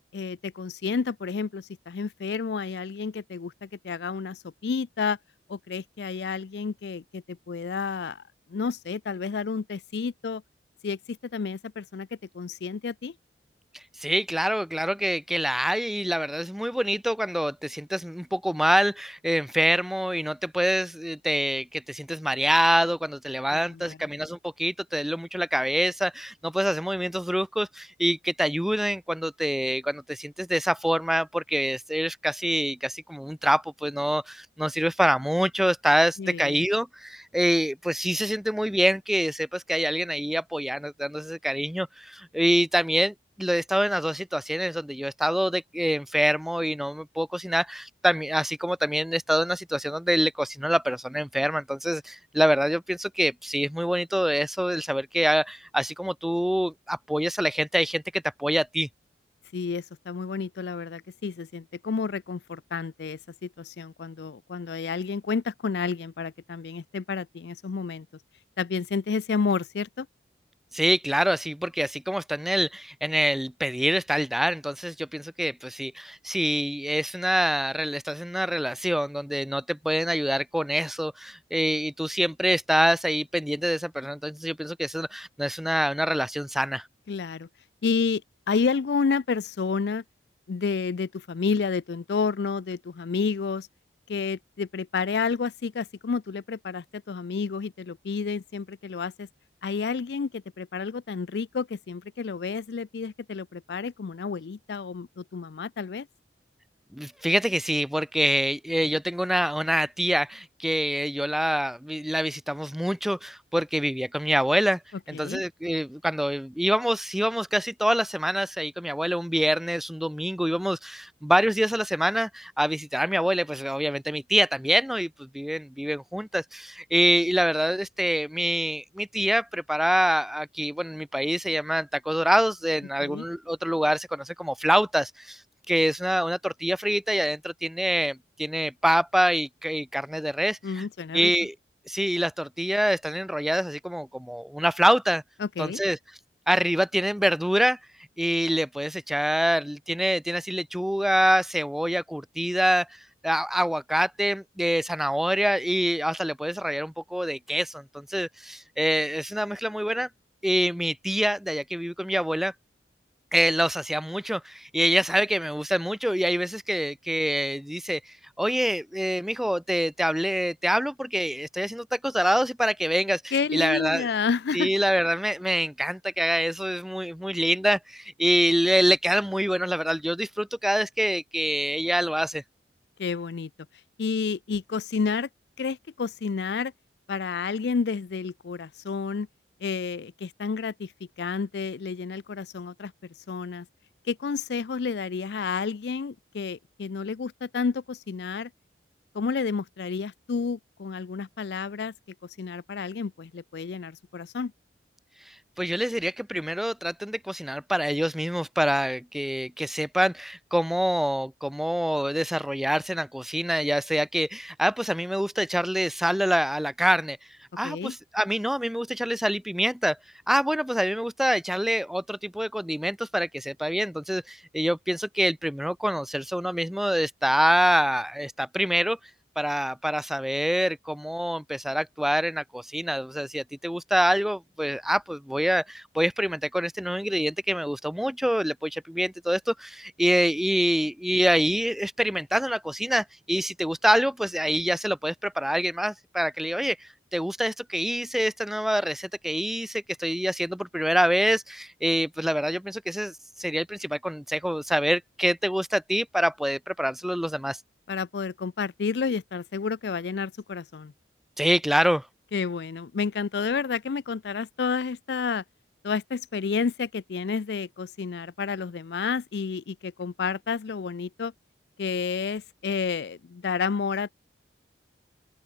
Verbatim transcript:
eh, te consienta, por ejemplo, si estás enfermo, hay alguien que te gusta que te haga una sopita o crees que hay alguien que, que te pueda, no sé, tal vez dar un tecito, si existe también esa persona que te consiente a ti. Sí, claro, claro que que la hay, y la verdad es muy bonito cuando te sientes un poco mal, enfermo y no te puedes, eh, te que te sientes mareado, cuando te Por levantas y supuesto. caminas un poquito, te duele mucho la cabeza, no puedes hacer movimientos bruscos y que te ayuden cuando te cuando te sientes de esa forma, porque es eres casi casi como un trapo, pues no no sirves para mucho, estás Sí. decaído, eh, pues sí se siente muy bien que sepas que hay alguien ahí apoyándote, dándote ese cariño. Y también lo he estado en las dos situaciones donde yo he estado de eh, enfermo y no me puedo cocinar, también así como también he estado en una situación donde le cocino a la persona enferma. Entonces, la verdad, yo pienso que sí es muy bonito eso, el saber que, ah, así como tú apoyas a la gente, hay gente que te apoya a ti. Sí, eso está muy bonito, la verdad que sí, se siente como reconfortante esa situación cuando, cuando hay alguien, cuentas con alguien para que también esté para ti en esos momentos. También sientes ese amor, ¿cierto? Sí, claro, así porque así como está en el en el pedir, está el dar. Entonces, yo pienso que, pues sí, si es una rela estás en una relación donde no te pueden ayudar con eso, eh, y tú siempre estás ahí pendiente de esa persona, entonces yo pienso que eso no es una una relación sana. Claro. ¿Y hay alguna persona de, de tu familia, de tu entorno, de tus amigos, que te prepare algo así, así como tú le preparaste a tus amigos y te lo piden siempre que lo haces? ¿Hay alguien que te prepara algo tan rico que siempre que lo ves le pides que te lo prepare, como una abuelita o, o tu mamá tal vez? Fíjate que sí, porque, eh, yo tengo una una tía que yo la vi la visitamos mucho porque vivía con mi abuela. Ok. Entonces, eh, cuando íbamos íbamos casi todas las semanas ahí con mi abuela, un viernes, un domingo, íbamos varios días a la semana a visitar a mi abuela y, pues, obviamente mi tía también, ¿no? Y, pues, viven viven juntas. Y y la verdad, este, mi mi tía prepara aquí, bueno, en mi país se llaman tacos dorados, en Ok. algún otro lugar se conoce como flautas, que es una una tortilla frita y adentro tiene tiene papa y ca y carne de res. Mm, suena rico. Y sí, y las tortillas están enrolladas así como como una flauta. Ok. Entonces, arriba tienen verdura y le puedes echar tiene tiene así lechuga, cebolla curtida, a aguacate, eh, zanahoria y hasta le puedes rallar un poco de queso. Entonces, eh, es una mezcla muy buena. Y mi tía, de allá que vive con mi abuela, eh, los hacía mucho, y ella sabe que me gustan mucho, y hay veces que que dice: "Oye, eh, mijo, te te hablé te hablo porque estoy haciendo tacos dorados y para que vengas". ¡Qué Y la verdad linda! sí, la verdad me me encanta que haga eso, es muy muy linda, y le le quedan muy buenos, la verdad. Yo disfruto cada vez que que ella lo hace. Qué bonito. Y y cocinar, ¿crees que cocinar para alguien desde el corazón, eh, que es tan gratificante, le llena el corazón a otras personas? ¿Qué consejos le darías a alguien que que no le gusta tanto cocinar? ¿Cómo le demostrarías tú con algunas palabras que cocinar para alguien, pues, le puede llenar su corazón? Pues yo les diría que primero traten de cocinar para ellos mismos, para que que sepan cómo cómo desarrollarse en la cocina, ya sea que, ah, pues a mí me gusta echarle sal a la a la carne. Ah, Okey. pues a mí no, a mí me gusta echarle sal y pimienta. Ah, bueno, pues a mí me gusta echarle otro tipo de condimentos para que sepa bien. Entonces, eh, yo pienso que el primero conocerse a uno mismo está está primero para para saber cómo empezar a actuar en la cocina. O sea, si a ti te gusta algo, pues, ah, pues voy a voy a experimentar con este nuevo ingrediente que me gustó mucho, le puedo echar pimienta y todo esto, y, eh, y y ahí experimentando en la cocina. Y si te gusta algo, pues ahí ya se lo puedes preparar a alguien más para que le diga: "Oye, ¿te gusta esto que hice, esta nueva receta que hice, que estoy haciendo por primera vez?". Eh, pues la verdad yo pienso que ese sería el principal consejo, saber qué te gusta a ti para poder preparárselo a los demás. Para poder compartirlo y estar seguro que va a llenar su corazón. Sí, claro. Qué bueno. Me encantó de verdad que me contaras toda esta, toda esta experiencia que tienes de cocinar para los demás y, y que compartas lo bonito que es eh, dar amor a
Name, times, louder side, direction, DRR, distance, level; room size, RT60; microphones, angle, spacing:
voice 1, 0.1-5.2 5.5-8.2 8.5-10.4 10.8-12.1 12.3-13.1 23.5-24.1 36.2-36.6 59.5-68.1 68.6-70.1 87.1-87.5 87.8-88.2 88.5-90.0 90.5-93.7 94.1-99.3 99.6-106.1 115.1-115.4 133.0-133.2 140.6-141.3 145.4-145.8 173.3-174.7 183.0-183.5 184.0-185.3 185.6-186.7 187.1-189.3 189.6-190.9 191.2-192.9 193.3-193.7 194.1-198.5 199.1-201.9 202.4-204.5 217.6-218.0 257.9-260.9 262.3-265.4 265.8-271.3 271.8-274.1, left 5 dB, 65° left, 0.4 m, -30 dB
voice 2, 14.0-58.9 70.7-86.8 106.9-114.8 115.1-135.4 135.7-140.9 141.1-141.5 141.9-145.2 145.6-146.0 146.5-147.8 148.2-152.9 153.2-160.1 160.4-162.5 163.3-168.0 168.4-174.1 174.5-182.4 205.6-217.2 217.6-220.0 220.3-229.0 229.4-253.1 253.4-257.6 261.4-262.1, equal, ahead, 0.7 m, -25 dB
open air
head